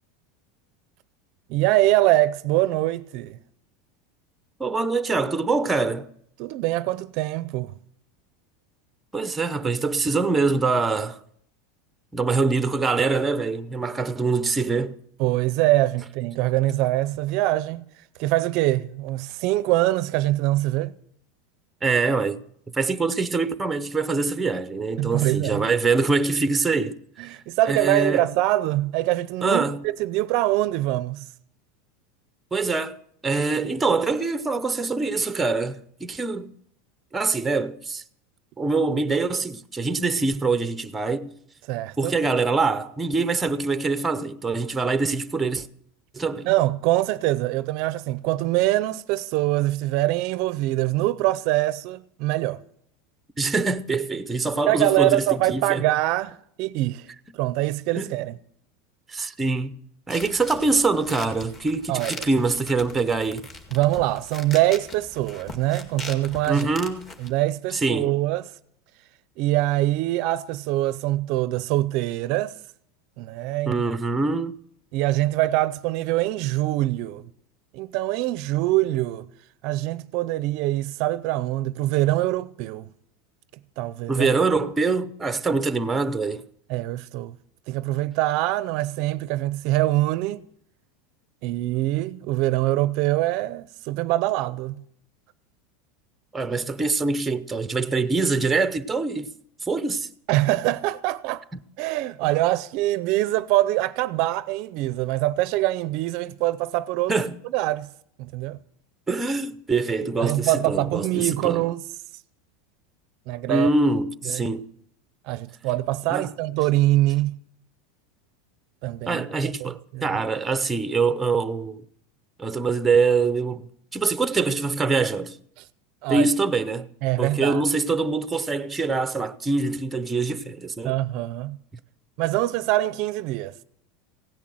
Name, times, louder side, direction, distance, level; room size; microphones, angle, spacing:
voice 1, 1.5-3.4 6.4-7.7 15.2-17.9 18.2-20.9 25.0-25.7 27.2-31.3 41.7-42.2 46.5-52.6 54.7-57.1 57.3-58.3 61.9-62.3 63.7-66.7 67.2-68.5 69.4-72.6 73.2-73.7 74.9-77.3 77.7-79.3 79.6-82.9 83.8-84.3 86.7-87.4 87.7-90.4 91.4-94.7 100.3-101.4 101.8-107.1 107.5-107.9 108.2-108.6 110.2-111.8 113.3-113.7 114.3-114.5 115.2-117.4 118.8-119.3 119.6-120.1 126.0-126.3 127.0-127.6 130.8-131.6 132.2-133.5, right 16 dB, 50° right, 0.5 m, -24 dB
voice 2, 4.6-6.1 9.1-11.2 12.1-15.0 21.8-22.4 22.7-27.0 27.7-28.3 29.4-29.8 32.5-33.0 33.2-36.5 37.1-38.0 38.6-41.3 42.0-45.7 46.1-46.5 53.4-55.8 58.0-58.1 59.1-59.8 60.1-63.4 66.5-67.1 67.7-68.1 73.7-74.5 84.1-86.4 96.3-99.3 99.6-100.1 107.1-107.3 109.1-111.7 113.5-114.6 116.1-116.3 119.1-121.8 122.4-125.4 126.1-126.9 127.2-130.9, right 3 dB, 10° right, 0.7 m, -24 dB
sound 1, 60.1-67.3, left 2 dB, 25° left, 2.1 m, -40 dB
16.5 x 10.5 x 7.6 m
supercardioid pair, 155°, 0 cm